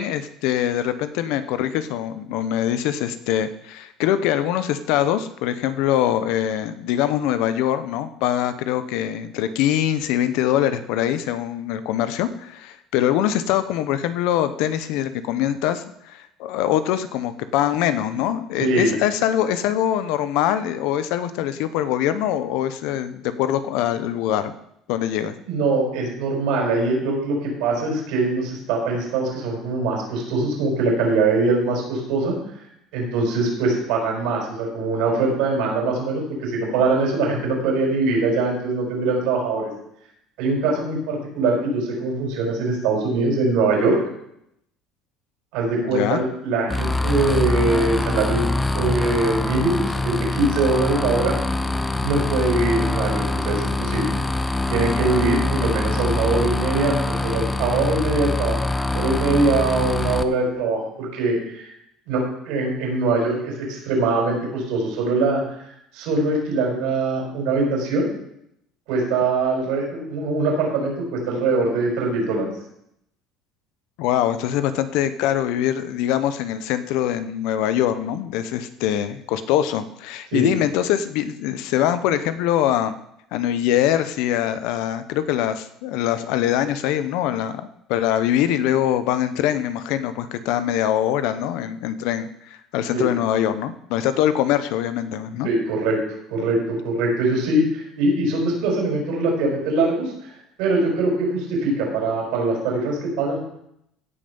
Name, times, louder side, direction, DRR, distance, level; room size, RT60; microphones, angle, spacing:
voice 1, 0.0-24.5 24.9-25.3 45.8-46.2 74.0-83.0 83.3-95.5, left 11 dB, 75° left, 12 dB, 0.9 m, -23 dB
voice 2, 18.6-19.0 25.4-32.4 32.9-39.7 40.4-44.0 45.5-51.4 52.0-54.1 54.7-58.6 58.9-61.7 62.1-68.1 68.9-72.5 80.3-80.5 92.9-93.1 95.4-96.0 96.3-100.3 100.6-103.4, right 3 dB, 80° right, 0 dB, 5.3 m, -22 dB
sound 1, 46.7-60.2, left 2 dB, 10° left, 0.6 m, -24 dB
16.5 x 5.5 x 5.4 m, 0.76 s
cardioid pair, 120°, 0 cm